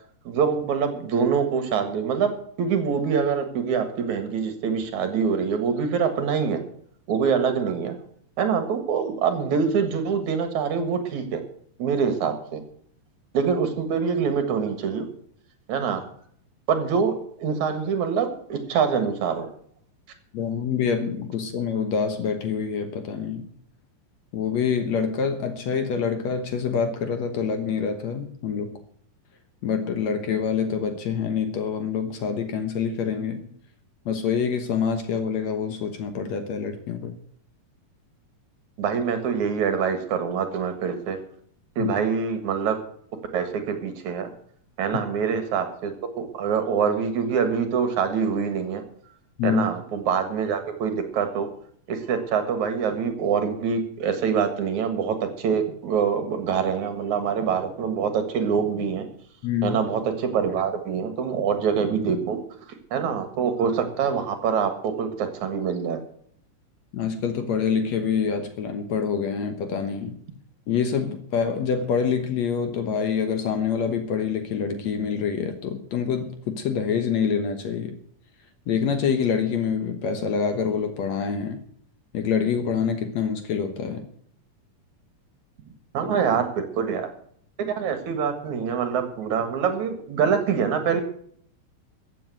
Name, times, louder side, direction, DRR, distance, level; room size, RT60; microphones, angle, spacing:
voice 1, 0.2-2.3 2.6-6.6 7.1-8.0 8.4-11.4 11.8-12.6 13.3-15.1 15.7-16.0 16.7-19.5 38.8-41.2 41.8-42.8 43.3-44.3 44.8-48.8 49.4-51.5 51.9-59.1 59.6-62.4 62.9-66.0 85.9-87.1 87.8-91.0, right 6 dB, 65° right, 8 dB, 2.8 m, -25 dB
voice 2, 20.3-23.5 24.3-28.8 29.6-33.5 34.1-37.2 41.8-42.0 49.4-49.6 59.4-59.8 66.9-70.2 70.7-78.0 78.7-81.6 82.1-84.1, left 6 dB, 65° left, 8 dB, 2.2 m, -26 dB
14.5 x 7.8 x 8.0 m, 0.63 s
omnidirectional pair, 3.8 m